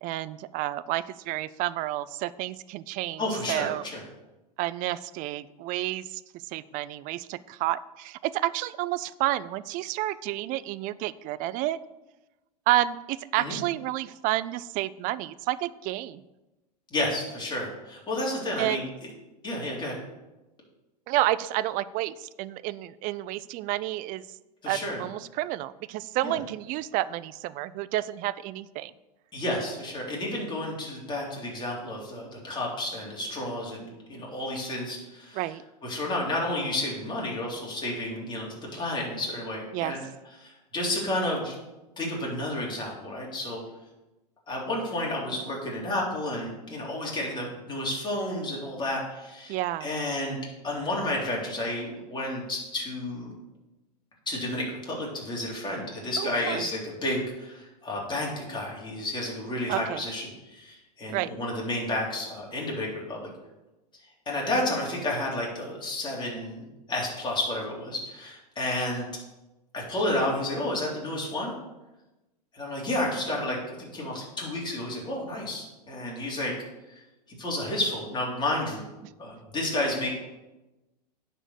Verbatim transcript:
and, uh, life is very ephemeral, so things can change, Oh, for sure, so sure. a nest egg, ways to save money, ways to cot it's actually almost fun, once you start doing it and you get good at it, um, it's Mhm. actually really fun to save money, it's like a game. Yes, for sure. Well, that's the thing, I mean And i yeah, yeah, go ahead. No, I just I don't like waste, and and and wasting money is, For uh, sure. almost criminal because Yeah. someone can use that money somewhere who doesn't have anything. Yes, for sure, and even going to the back to the example of the the cups and the straws and, you know, all these things Right. with straw now, not only are you saving money, you're also saving, you know, the the planet in a certain way, and Yes. just to kind of think of another example, right, so, at one point, I was working in Apple and, you know, always getting the newest phones and all that, Yeah. and on one of my adventures, I went to to Dominican Republic to visit a friend, and this Oh, guy is, fun. like, a big, uh, bank guy, he's he has, like, a really high Okay. position in Right. one of the main banks, uh, in Dominican Republic, and at that time, I think I had, like, the seven S Plus, whatever it was, and I pull it out, he's like, "Oh, is that the newest one?" And I'm like, "Yeah, I just got it, like, I think it came out, like, two weeks ago." He's like, "Oh, nice," and he's like he pulls out his phone now, mind you, uh, this guy's make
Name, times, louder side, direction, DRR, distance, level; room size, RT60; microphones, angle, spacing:
voice 1, 0.0-3.8 4.6-6.2 6.5-11.8 12.7-16.2 18.6-18.8 21.1-24.2 24.7-28.9 35.3-35.6 39.7-40.0 49.5-49.9 56.2-56.6 59.7-60.1 61.1-61.3 79.0-79.1, right 15 dB, 40° right, 17 dB, 0.4 m, -30 dB
voice 2, 3.2-4.0 13.3-13.6 16.9-18.8 19.4-20.0 24.6-25.0 26.2-26.4 29.3-35.4 35.8-40.0 40.4-41.6 42.0-43.6 44.5-50.4 50.6-53.3 54.3-63.3 64.2-69.0 69.7-71.5 72.5-76.5 76.9-77.0 77.3-78.8 79.2-80.1, left 1 dB, 20° left, -3 dB, 3.4 m, -31 dB
9.8 x 4.5 x 6.8 m, 1.0 s
hypercardioid pair, 95°, 21 cm